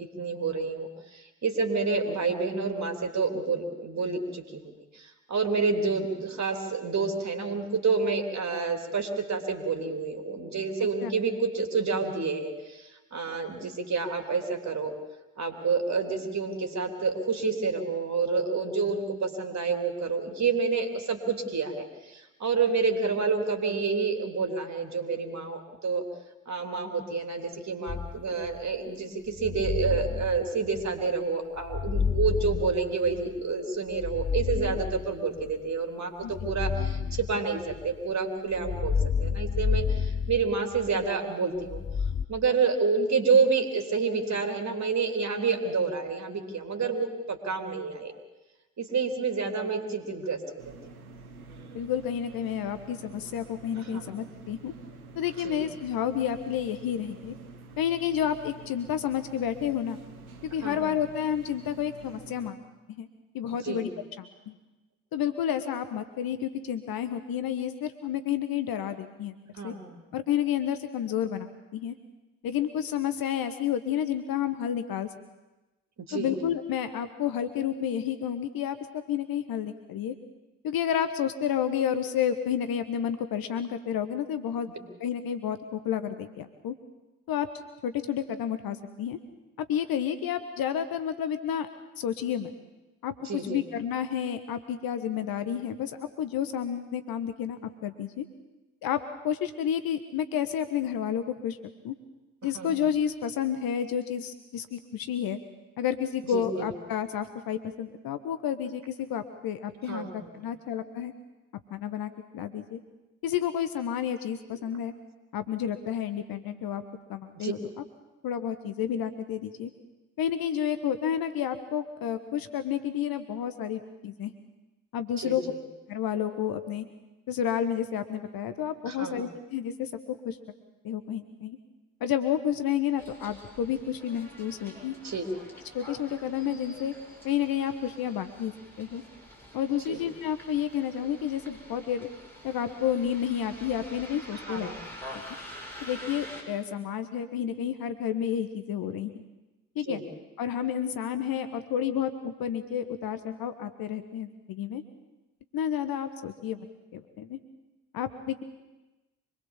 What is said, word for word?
इतनी हो रही हूँ। ये सब मेरे भाई-बहन और माँ से तो बोल बोल चुकी हूँ मैं। और मेरे जो ख़ास दोस्त हैं ना, उनको तो मैं अ, स्पष्टता से बोली हुई हूँ। जैसे अच्छा। उनके भी कुछ सुझाव दिए हैं। अ, जैसे कि आप ऐसा करो, आप अ, जैसे कि उनके साथ खुशी से रहो और अ, जो उनको पसंद आए वो करो। ये मैंने सब कुछ किया है। और मेरे घरवालों का भी यही बोलना है, जो मेरी माँ हो तो अ, माँ होती है ना, जैसे कि माँ अ, ए जैसे कि सीधे अ अ, सीधे-साधे रहो, अ, उन वो जो बोलेंगे वही अ, सुने रहो, ऐसे ज़्यादातर पर बोल के देती है और माँ को तो जी। पूरा छिपा नहीं सकते, पूरा खुलेआम बोल सकते हैं ना, इसलिए मैं मेरी माँ से ज़्यादा बोलती हूँ। मगर उनके जो भी सही विचार है ना, मैंने यहाँ भी दोहराया, यहाँ भी किया, मगर वो प काम नहीं आए, इसलिए इसमें ज़्यादा मैं चिंतित-ग्रस्त हो जाती हूँ। बिल्कुल, कहीं न कहीं मैं आपकी समस्या को कहीं न कहीं हाँ, समझ चुकी हूँ। तो देखिए मेरे जी। सुझाव भी आपके लिए यही रहेंगे। कहीं न कहीं जो आप एक चिंता समझ के बैठे हो ना, क्योंकि हाँ, हर हाँ। बार होता है हम चिंता को एक समस्या मानते हैं, कि बहुत ही बड़ी जी, परेशानी है। तो बिल्कुल ऐसा आप मत करिए क्योंकि चिंताएँ होती हैं ना ये सिर्फ़ हमें कहीं न कहीं डरा देती हैं अंदर से हाँ। और कहीं न कहीं अंदर से कमज़ोर बना देती हैं। लेकिन कुछ समस्याएँ ऐसी होती हैं ना जिनका हम हल निकाल सकते हैं। तो जी, बिल्कुल, मैं आपको हल के रूप में यही कहूँगी कि आप इसका कहीं न कहीं हल निकालिए। क्योंकि अगर आप सोचते रहोगे और उससे कहीं न कहीं अपने मन को परेशान करते रहोगे ना, तो ये बहुत बि कहीं न कहीं बहुत खोखला कर देगी आपको। तो आप छ छोटे-छोटे कदम उठा सकती हैं। आप ये करिए कि आप ज़्यादातर मतलब इतना सोचिए मत। आपको जी, कुछ भी जी। करना है, आपकी क्या ज़िम्मेदारी है, बस आपको जो सामने काम दिखे ना, आप कर दीजिए। आप कोशिश करिए कि मैं कैसे अपने घरवालों को खुश रखूँ। जिसको हाँ, जो चीज़ पसंद है, जो चीज़ जिसकी खुशी है, अगर किसी को जी, जी। आपका साफ-सफाई पसंद है, तो आप वो कर दीजिए। किसी को आपसे आपके हाथ का हाँ, खाना अच्छा लगता है, आप खाना बना के खिला दीजिए। किसी को कोई सामान या चीज़ पसंद है, आप मुझे लगता है इंडिपेंडेंट हो, आप खुद कमाते जी, हो, तो आप थोड़ा-बहुत चीज़ें भी लाके दे दीजिए। कहीं न कहीं जो एक होता है ना कि आपको अ, खुश करने के लिए ना बहुत सारी चीज़ें हैं। आप जी, दूसरों को, जी। घरवालों को, अपने ससुराल में जैसे आपने बताया, तो आप बहुत हाँ, सारी हाँ। चीज़ें हैं जिससे सबको खुश रख सकते हो कहीं न कहीं। और जब वो खुश रहेंगे ना तो आपको भी खुशी महसूस होगी। जी, जी। ये छोटे-छोटे कदम हैं जिनसे कहीं न कहीं आप खुशियाँ बाँट भी सकते हो। और दूसरी जी, चीज़ जी। मैं आपको ये कहना चाहूँगी कि जैसे बहुत देर तक आपको नींद नहीं आती है, आप कहीं न कहीं सोचते हाँ, रहते हैं। तो देखिए अ, समाज है कहीं न कहीं हर घर में यही चीज़ें हो रही हैं, ठीक है? जी। और हम इंसान हैं और थोड़ी बहुत ऊपर-नीचे, उतार-चढ़ाव आते रहते हैं ज़िंदगी में। इतना ज़्यादा आप सोचिए मत इसके बारे में। आप देखिए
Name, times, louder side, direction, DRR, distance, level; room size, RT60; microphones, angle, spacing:
voice 1, 0.2-14.9 15.4-26.0 26.5-41.8 42.3-48.1 48.8-50.4 50.7-50.8 53.8-54.1 55.4-55.6 60.6-60.9 63.6-63.9 69.5-70.0 76.1-76.4 93.2-93.6 102.5-102.7 106.3-106.7 109.9-110.3 117.3-117.5 125.2-125.4 128.9-129.2 135.0-135.2 139.9-140.0 144.5-144.8 149.9-150.0, right 4 dB, 40° right, 5 dB, 3.6 m, -29 dB
sound 1, 27.9-28.6 29.4-31.0 31.6-33.4 33.9-35.5 36.3-38.0 38.5-41.1 41.7-42.2, left 6 dB, 25° left, 0.7 m, -30 dB
sound 2, 50.6-62.5, right 3 dB, 85° right, 1.2 m, -48 dB
voice 2, 51.7-54.7 55.1-57.3 57.8-60.0 60.4-62.6 62.9-63.1 63.3-63.9 64.2-64.5 65.1-69.4 69.6-69.7 70.1-71.9 72.4-75.1 76.1-80.1 80.6-84.7 85.0-86.7 87.3-87.5 87.8-89.2 89.7-91.7 92.0-92.5 93.0-98.3 98.8-101.6 101.8-101.9 102.4-105.4 105.8-111.1 111.7-112.8 113.2-114.9 115.3-116.8 117.1-117.6 118.2-119.7 120.2-124.3 124.9-125.4 125.9-126.8 127.3-130.4 130.8-131.6 132.0-134.9 135.7-136.9 137.2-139.0 139.5-142.1 142.4-144.7 145.1-145.2 145.8-149.1 149.7-150.0 150.4-154.8 155.5-156.7 156.9-157.4 157.9-158.4, left 9 dB, 55° left, 10 dB, 1.4 m, -30 dB
Bus, 133.0-146.4, equal, 5° left, 7.8 m, -47 dB
25.5 x 20.5 x 7.3 m, 1.1 s
figure-of-eight pair, 45°, 42 cm